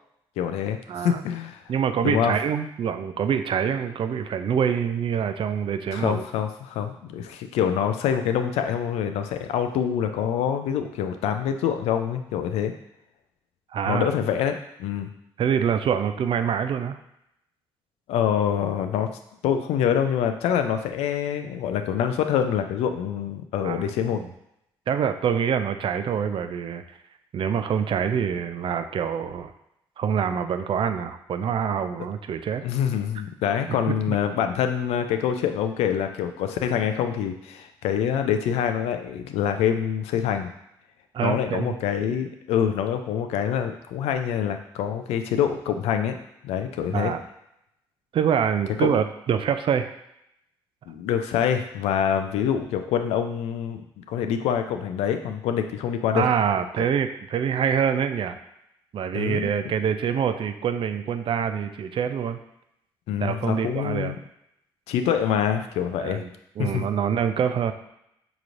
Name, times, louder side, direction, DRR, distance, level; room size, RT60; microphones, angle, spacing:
voice 1, 0.4-1.6 2.0-2.3 5.9-12.7 13.9-15.1 18.1-19.1 19.4-24.2 32.6-40.5 41.2-46.1 46.4-47.1 48.8-48.9 50.9-56.3 56.8-56.9 59.1-59.5 63.1-64.2 64.9-66.2 66.6-66.8, left 8 dB, 80° left, 7 dB, 0.4 m, -25 dB
voice 2, 0.9-1.2 1.7-6.2 13.7-14.1 15.4-17.0 23.6-24.3 24.9-26.8 27.3-29.5 30.0-32.6 34.1-34.2 41.1-41.8 46.9-47.2 48.1-49.9 56.1-58.4 58.9-62.4 63.2-64.1 66.0-66.3 66.6-67.7, right 7 dB, 55° right, 8 dB, 0.4 m, -25 dB
4.8 x 3.0 x 2.5 m, 0.80 s
supercardioid pair, 55°, 11 cm